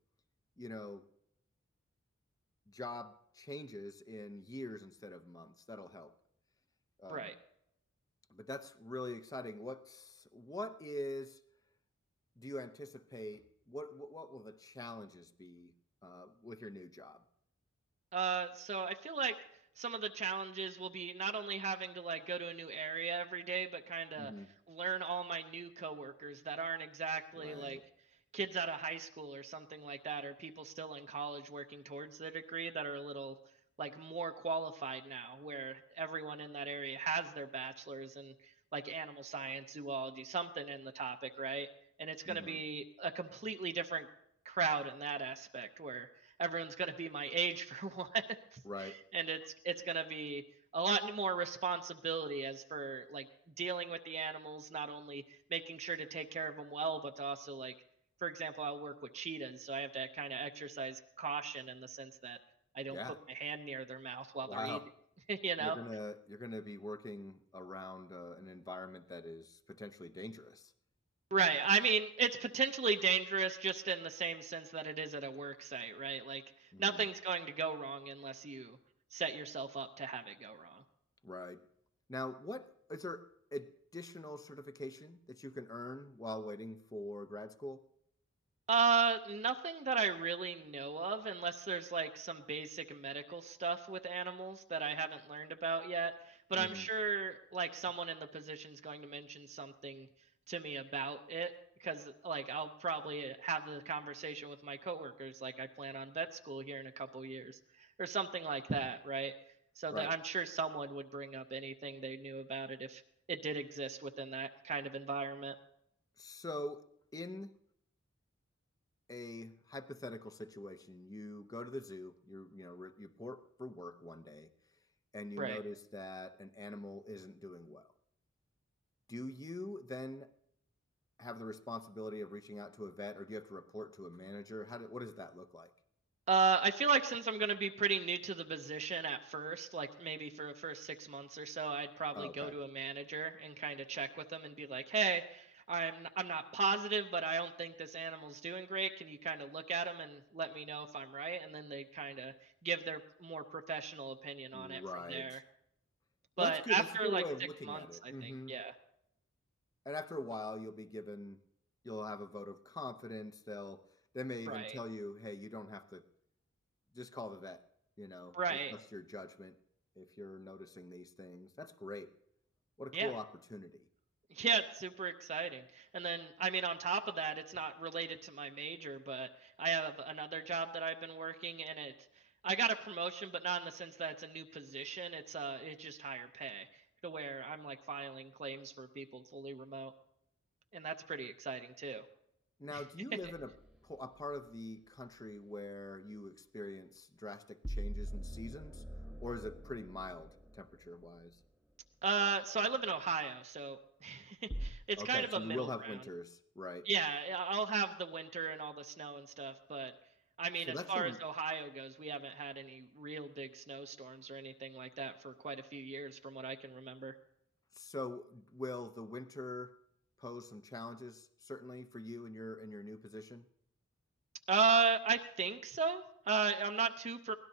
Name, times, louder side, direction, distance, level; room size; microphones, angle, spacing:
voice 1, 0.6-1.1 2.7-6.1 7.0-7.3 8.3-11.4 12.4-15.7 16.0-17.2 24.2-24.5 27.4-27.8 42.3-42.6 48.6-49.0 62.9-63.2 64.4-64.9 65.6-70.7 76.7-77.1 81.2-81.7 82.1-87.8 96.5-96.9 109.9-110.1 116.2-117.5 119.1-124.5 125.1-127.9 129.1-130.3 131.2-135.7 142.1-142.6 154.5-155.4 156.4-158.6 159.9-161.4 161.8-163.9 164.1-166.1 166.9-167.7 168.0-169.6 170.0-172.1 172.8-173.9 192.6-193.6 193.8-198.8 199.2-201.4 205.0-206.9 210.6-211.2 217.7-219.8 220.2-223.5, left 1 dB, 15° left, 0.6 m, -45 dB
voice 2, 18.1-19.4 19.8-24.3 24.7-27.8 28.3-33.3 33.8-41.7 42.0-44.1 44.5-46.1 46.4-48.2 48.5-50.4 50.7-53.3 53.6-55.2 55.5-57.7 58.2-62.4 62.7-63.0 63.3-64.8 65.3-65.8 71.3-78.8 79.1-80.8 88.7-100.1 100.5-101.5 101.8-109.3 109.8-113.0 113.3-115.5 125.4-125.6 136.3-152.3 152.6-154.8 155.1-155.4 156.4-157.2 157.7-158.7 164.5-164.8 168.3-168.7 172.9-173.1 174.3-181.9 182.4-186.7 187.0-189.9 190.7-192.0 192.7-192.8 202.0-205.9 206.9-209.9 210.4-217.2 224.5-227.3, right 5 dB, 35° right, 0.5 m, -37 dB
sound 1, 193.2-193.8 197.6-201.0 204.5-204.7, equal, ahead, 1.1 m, -42 dB
23.0 x 17.5 x 2.7 m
head